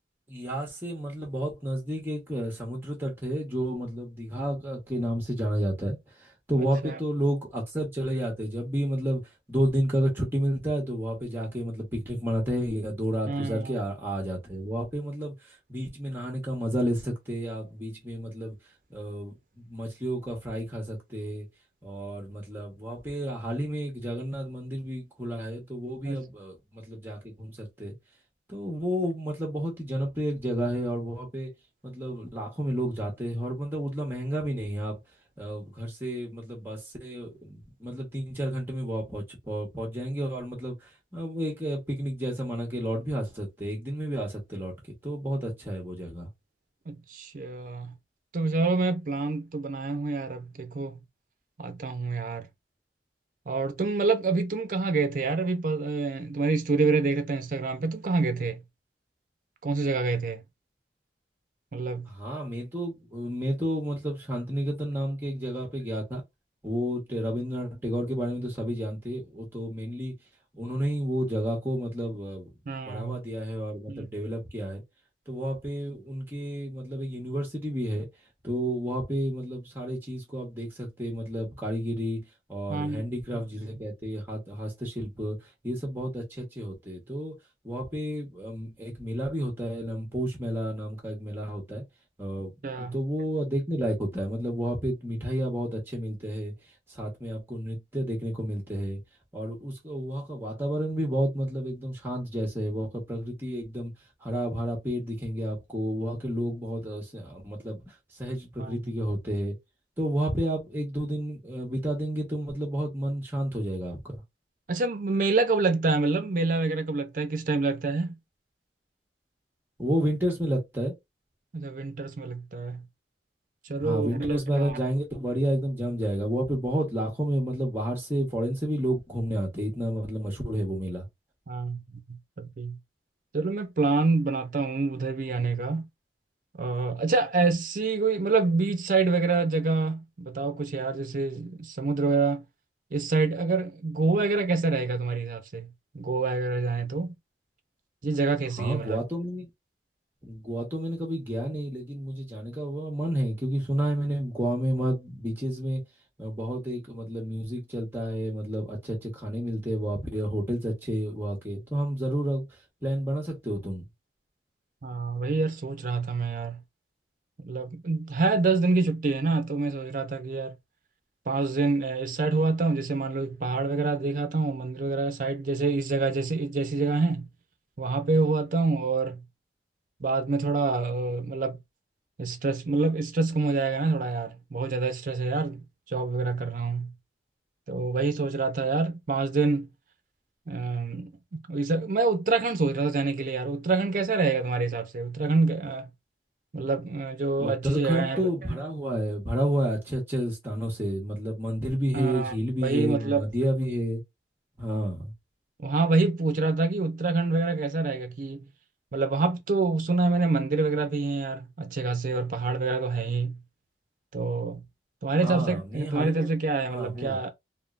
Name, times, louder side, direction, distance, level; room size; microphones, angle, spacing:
voice 1, 0.3-9.2 9.5-18.5 18.9-21.5 21.8-27.9 28.5-31.5 31.8-35.0 35.4-44.7 45.0-46.3 62.1-66.2 66.6-70.2 70.5-72.5 72.8-74.8 75.3-78.1 78.4-82.2 82.5-87.3 87.6-91.8 92.2-92.5 92.8-96.5 96.9-99.0 99.3-103.9 104.2-107.9 108.2-109.5 110.0-114.2 119.8-120.9 123.7-131.1 148.6-149.5 150.2-155.8 156.2-162.5 162.8-163.8 197.4-204.0 204.6-205.1 215.2-216.3 216.7-217.2, equal, 10° right, 0.9 m, -31 dB
voice 2, 13.3-13.7 26.0-26.2 46.9-47.9 48.3-51.0 51.6-52.5 53.5-58.6 59.6-60.4 61.7-62.1 72.7-73.2 73.9-74.1 82.7-83.0 83.3-83.4 92.6-93.0 108.6-108.9 114.7-118.2 121.5-122.8 123.7-124.7 131.5-131.8 132.1-132.8 133.3-135.9 136.6-142.4 142.9-147.1 148.0-149.0 164.8-166.6 167.4-170.6 171.3-177.3 177.8-179.2 180.0-181.6 182.2-186.9 187.7-189.7 190.5-195.9 196.5-198.2 201.9-202.3 202.6-203.2 205.6-208.5 208.9-213.4 214.1-214.6 215.0-217.3, right 3 dB, 45° right, 0.5 m, -27 dB
3.4 x 2.0 x 2.4 m
head